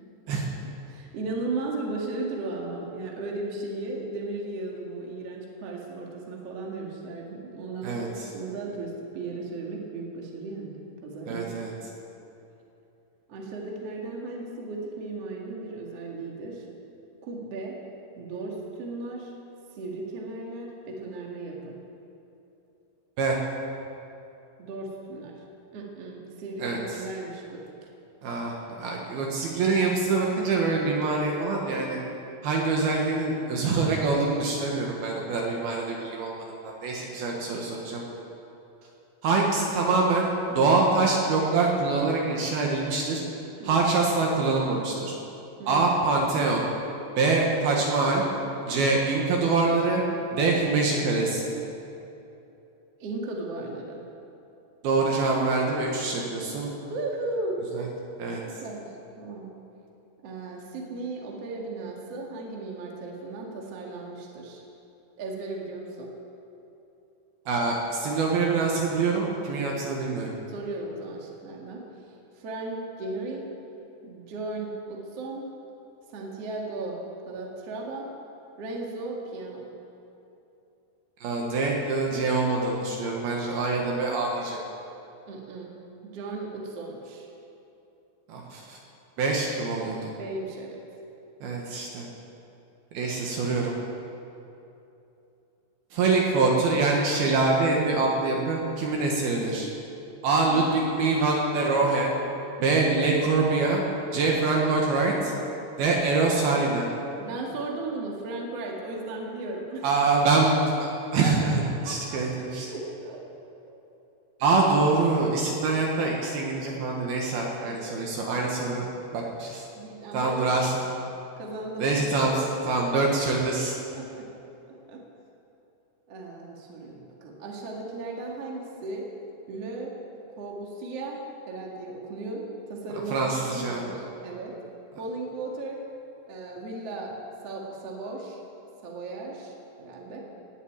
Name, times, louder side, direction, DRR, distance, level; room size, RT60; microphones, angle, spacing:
voice 1, 0.9-11.5 13.3-16.6 17.2-17.8 18.2-19.3 19.7-21.7 24.6-25.4 25.7-27.6 43.6-43.8 45.6-45.9 53.0-54.0 56.9-57.6 58.5-58.9 59.2-59.5 60.2-64.6 65.2-66.2 70.5-71.8 72.3-73.5 74.0-75.5 76.1-78.1 78.6-79.7 85.3-85.7 86.0-87.3 90.2-90.8 100.5-100.9 107.2-109.9 111.9-112.2 112.7-113.3 113.7-113.8 117.6-118.0 119.7-120.8 121.3-121.9 122.2-122.3 122.9-123.0 123.9-124.3 124.9-125.0 126.1-129.1 129.5-129.9 130.4-134.6 135.0-135.8 136.3-137.2 137.4-138.4 138.8-140.2, right 2 dB, 45° right, -1 dB, 2.3 m, -36 dB
voice 2, 7.8-8.3 11.3-11.7 23.2-23.4 26.6-26.8 28.2-32.0 32.4-38.0 39.2-43.2 43.6-45.1 45.7-46.6 47.2-48.2 48.6-50.0 50.3-51.5 54.8-56.8 57.7-57.9 58.2-58.4 67.5-70.3 81.2-84.6 88.3-88.8 89.2-90.1 91.4-92.0 92.9-93.7 95.9-99.7 100.2-102.1 102.6-103.8 104.1-105.3 105.8-106.9 109.8-112.7 114.4-118.9 119.1-119.6 120.1-120.8 121.8-122.3 122.7-123.7 133.1-133.8, right 3 dB, 65° right, -1 dB, 3.0 m, -25 dB
18.0 x 8.2 x 9.0 m, 2.8 s
omnidirectional pair, 5.2 m